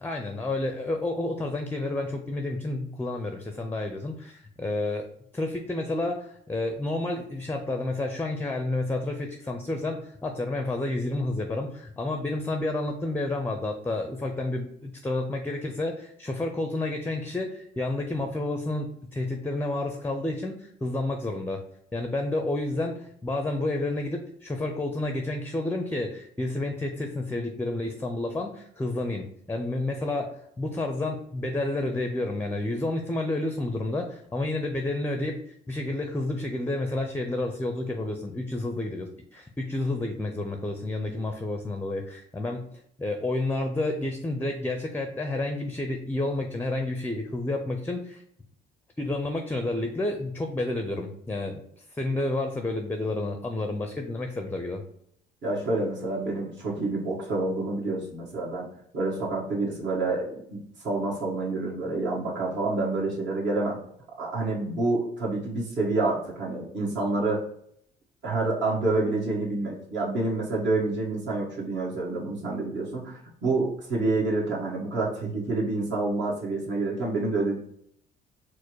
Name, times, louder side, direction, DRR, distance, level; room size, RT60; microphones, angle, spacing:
voice 1, 0.0-5.1 5.3-21.6 21.9-42.7 43.0-48.2 49.0-51.6 51.9-54.8, left 2 dB, 10° left, 5 dB, 0.5 m, -30 dB
voice 2, 55.4-58.7 58.9-63.8 64.2-67.4 68.2-77.6, right 2 dB, 65° right, -3 dB, 1.6 m, -28 dB
4.4 x 2.1 x 4.5 m, 0.68 s
supercardioid pair, 80°, 21 cm